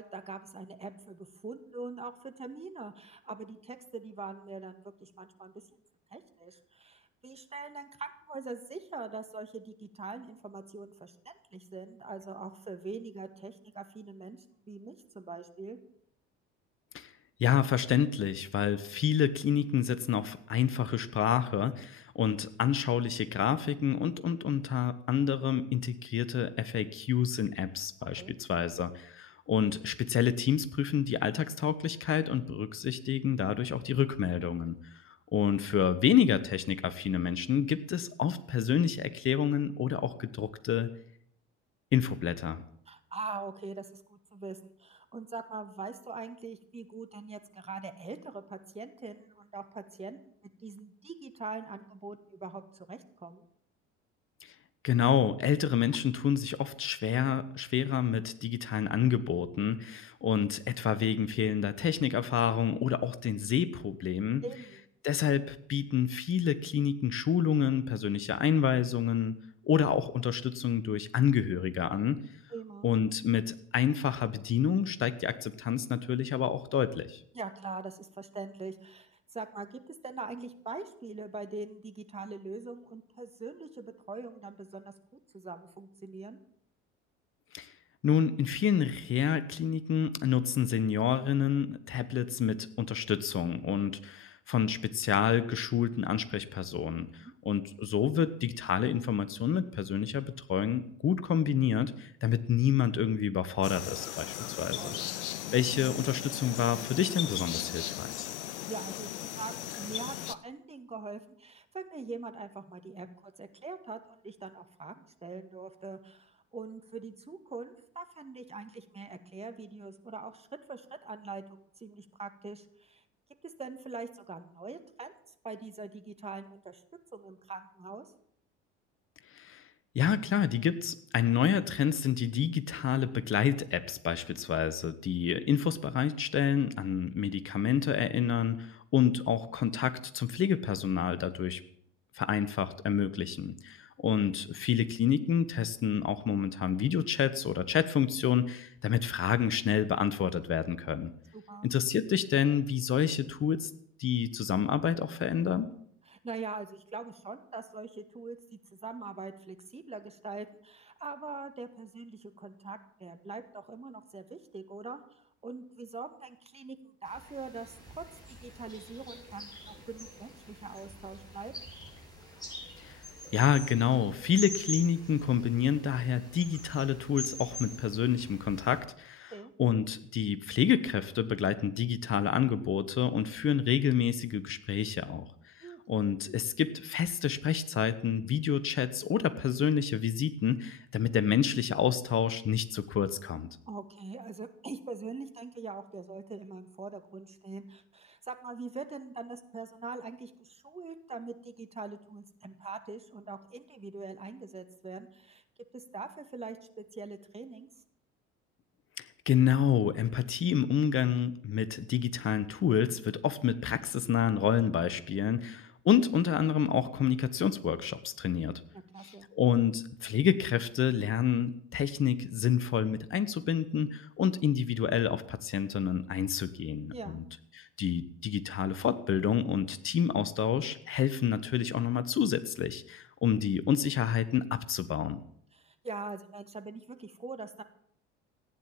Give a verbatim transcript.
Da gab es eine App für Befunde und auch für Termine, aber die Texte, die waren mir dann wirklich manchmal 'n bisschen zu technisch. Wie stellen denn Krankenhäuser sicher, dass solche digitalen Informationen verständlich sind, also auch für weniger technikaffine Menschen wie mich zum Beispiel? Ja, verständlich, weil viele Kliniken setzen auf einfache Sprache und anschauliche Grafiken und, und unter anderem integrierte F A Qs in Apps Okay. beispielsweise. Und spezielle Teams prüfen die Alltagstauglichkeit und berücksichtigen dadurch auch die Rückmeldungen. Und für weniger technikaffine Menschen gibt es oft persönliche Erklärungen oder auch gedruckte Infoblätter. Ah, okay, das ist gut zu wissen. Und sag mal, weißt du eigentlich, wie gut denn jetzt gerade ältere Patientinnen und auch Patienten mit diesen digitalen Angeboten überhaupt zurechtkommen? Genau, ältere Menschen tun sich oft schwer schwerer mit digitalen Angeboten und etwa wegen fehlender Technikerfahrung oder auch den Sehproblemen. Eben. Deshalb bieten viele Kliniken Schulungen, persönliche Einweisungen oder auch Unterstützung durch Angehörige an. Prima. Und mit einfacher Bedienung steigt die Akzeptanz natürlich aber auch deutlich. Ja klar, das ist verständlich. Sag mal, gibt es denn da eigentlich Beispiele, bei denen digitale Lösungen und persönliche Betreuung dann besonders gut zusammen funktionieren? Nun, in vielen Reha-Kliniken nutzen Seniorinnen Tablets mit Unterstützung und von spezial geschulten Ansprechpersonen. Mhm. Und so wird digitale Information mit persönlicher Betreuung gut kombiniert, damit niemand irgendwie überfordert ist, beispielsweise. Welche Unterstützung war für dich denn besonders hilfreich? Ja, also ich muss sagen, mir hat vor allen Dingen geholfen, wenn mir jemand einfach mal die App kurz erklärt hat und ich dann auch Fragen stellen durfte. Und für die Zukunft, da fände ich eigentlich mehr Erklärvideos oder auch Schritt-für-Schritt-Anleitungen ziemlich praktisch. Gibt es denn vielleicht sogar neue Trends bei dieser digitalen Unterstützung im Krankenhaus? Ja, klar, die gibt's. Ein neuer Trend sind die digitale Begleit-Apps beispielsweise, die Infos bereitstellen, an Medikamente erinnern und auch Kontakt zum Pflegepersonal dadurch vereinfacht ermöglichen. Und viele Kliniken testen auch momentan Videochats oder Chatfunktionen, damit Fragen schnell beantwortet werden können. Super. Interessiert dich denn, wie solche Tools die Zusammenarbeit auch verändern? Na ja, also ich glaube schon, dass solche Tools die Zusammenarbeit flexibler gestalten, aber der persönliche Kontakt, der bleibt doch immer noch sehr wichtig, oder? Und wie sorgen denn Kliniken dafür, dass trotz Digitalisierung dann noch genug menschlicher Austausch bleibt? Ja, genau. Viele Kliniken kombinieren daher digitale Tools auch mit persönlichem Kontakt Okay. und die Pflegekräfte begleiten digitale Angebote und führen regelmäßige Gespräche auch. Gut. Und es gibt feste Sprechzeiten, Videochats oder persönliche Visiten, damit der menschliche Austausch nicht zu kurz kommt. Okay, also ich persönlich denke ja auch, der sollte immer im Vordergrund stehen. Sag mal, wie wird denn dann das Personal eigentlich geschult, damit digitale Tools empathisch und auch individuell eingesetzt werden? Gibt es dafür vielleicht spezielle Trainings? Genau, Empathie im Umgang mit digitalen Tools wird oft mit praxisnahen Rollenbeispielen und unter anderem auch Kommunikationsworkshops trainiert. Ja, klasse. Und Pflegekräfte lernen, Technik sinnvoll mit einzubinden und individuell auf Patientinnen einzugehen. Ja. Und die digitale Fortbildung und Teamaustausch helfen natürlich auch nochmal zusätzlich, um die Unsicherheiten abzubauen. Ja, also Mensch, da bin ich wirklich froh, dass da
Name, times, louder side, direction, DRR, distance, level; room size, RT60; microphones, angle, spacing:
voice 1, 0.0-5.5 6.1-14.4 14.7-15.8 28.2-28.3 42.9-50.2 50.6-52.6 52.9-53.4 64.4-64.8 72.5-72.9 77.3-84.9 85.3-86.4 97.2-97.3 104.8-105.2 108.7-123.0 123.6-125.1 125.4-126.8 127.1-128.1 151.3-151.7 156.1-158.4 158.7-171.5 179.3-179.5 185.6-185.8 193.7-205.4 205.7-207.7 218.9-219.3 226.9-227.2 235.5-237.6, right 4 dB, 15° right, 9 dB, 1.9 m, -43 dB
voice 2, 17.4-34.8 35.1-40.9 41.9-42.6 54.4-54.5 54.8-64.4 65.0-69.3 69.6-72.2 72.8-77.2 87.5-87.7 88.0-104.9 105.5-108.3 129.3-129.6 129.9-141.6 142.2-151.1 151.6-153.7 154.0-155.7 172.8-172.9 173.3-179.3 179.6-185.3 185.6-193.5 209.0-218.5 219.0-227.2 227.5-235.2, left 9 dB, 35° left, 14 dB, 1.2 m, -29 dB
sound 1, 103.6-110.4, left 14 dB, 75° left, 0.7 m, -37 dB
sound 2, 167.1-178.8, left 1 dB, 10° left, 6.8 m, -44 dB
15.0 x 9.8 x 7.5 m, 0.66 s
figure-of-eight pair, 65°, 35 cm